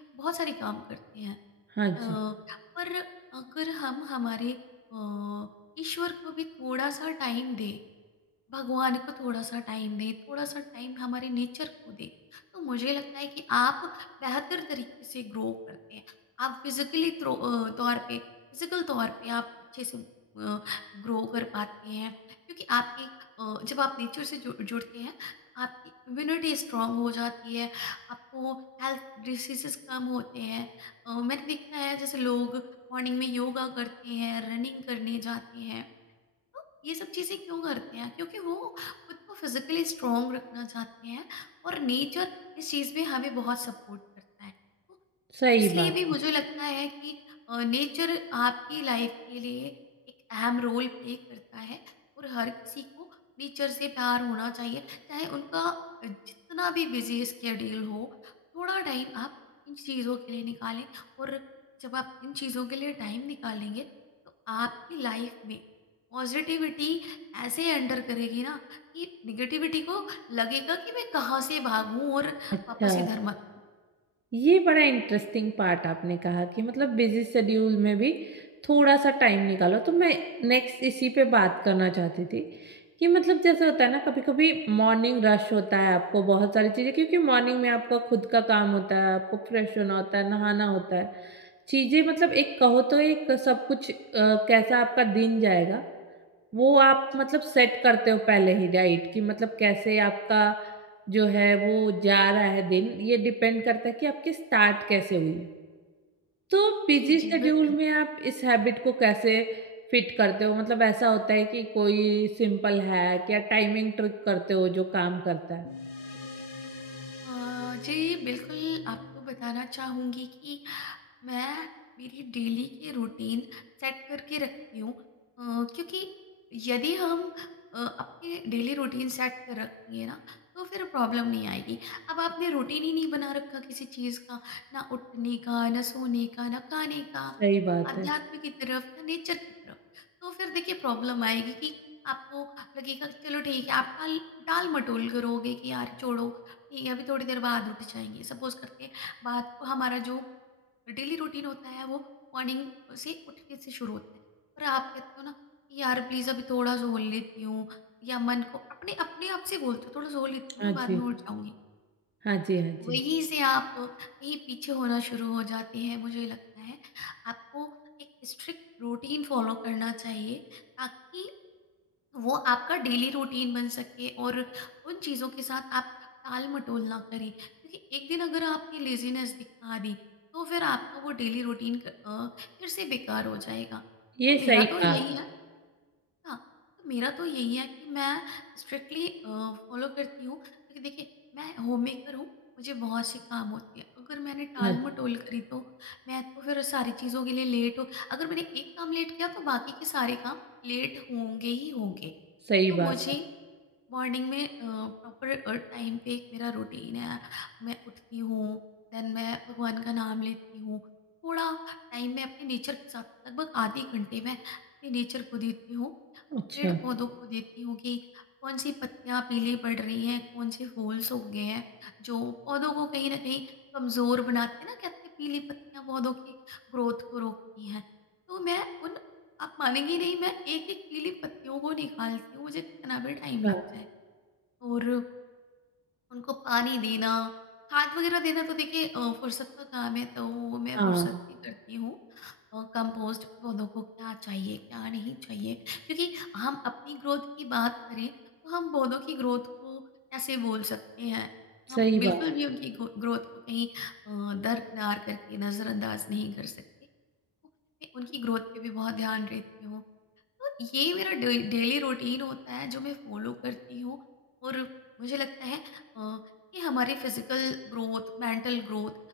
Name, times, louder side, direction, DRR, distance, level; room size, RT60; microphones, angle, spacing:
voice 1, 0.1-1.4 2.0-3.1 3.3-4.6 4.9-5.5 5.8-7.8 8.5-16.0 16.4-18.2 18.5-19.5 19.7-20.0 20.3-22.1 22.5-23.1 23.4-25.7 26.1-35.9 36.5-42.3 42.6-44.0 44.4-44.5 45.6-47.2 47.5-49.7 50.3-51.8 52.2-53.1 53.4-56.2 56.5-59.3 59.7-61.4 61.8-63.9 64.5-65.6 66.1-73.3 106.9-107.7 117.2-121.0 121.2-121.7 122.0-125.0 125.4-126.1 126.5-137.3 137.8-141.7 142.0-150.3 150.9-152.0 152.3-153.2 153.5-154.0 154.6-155.3 155.7-158.5 158.8-161.5 162.8-167.7 168.2-168.5 168.8-171.3 172.1-175.9 176.2-179.4 179.6-180.0 180.3-183.8 184.3-185.2 186.2-186.4 186.8-190.4 190.7-191.1 191.3-192.3 192.6-200.4 200.6-202.1 202.7-203.2 203.9-207.8 208.1-208.6 208.9-210.8 211.2-215.9 216.4-224.9 225.2-225.4 225.7-227.8 228.3-229.0 229.4-233.8 234.6-235.0 236.1-237.3 237.7-241.1 241.4-248.1 248.4-249.8 250.1-251.3 251.7-256.5 257.9-259.8 260.4-264.0 264.4-264.7 265.0-266.2 266.5-268.9, left 7 dB, 40° left, 11 dB, 0.7 m, -33 dB
voice 2, 45.3-45.9 72.8-73.1 74.3-78.4 78.7-89.2 89.5-95.8 96.5-100.7 101.1-105.5 106.5-109.6 109.9-115.6 137.4-138.1 160.6-161.0 162.2-163.0 184.2-185.0 194.6-194.8 202.5-202.9 216.3-216.8 233.4-233.6 240.7-241.1 251.8-252.2, right 4 dB, 25° right, 9 dB, 0.4 m, -24 dB
sound 1, 115.6-120.5, left 3 dB, 60° left, 1.8 m, -43 dB
17.0 x 7.8 x 5.1 m, 1.4 s
wide cardioid pair, 135°, 45 cm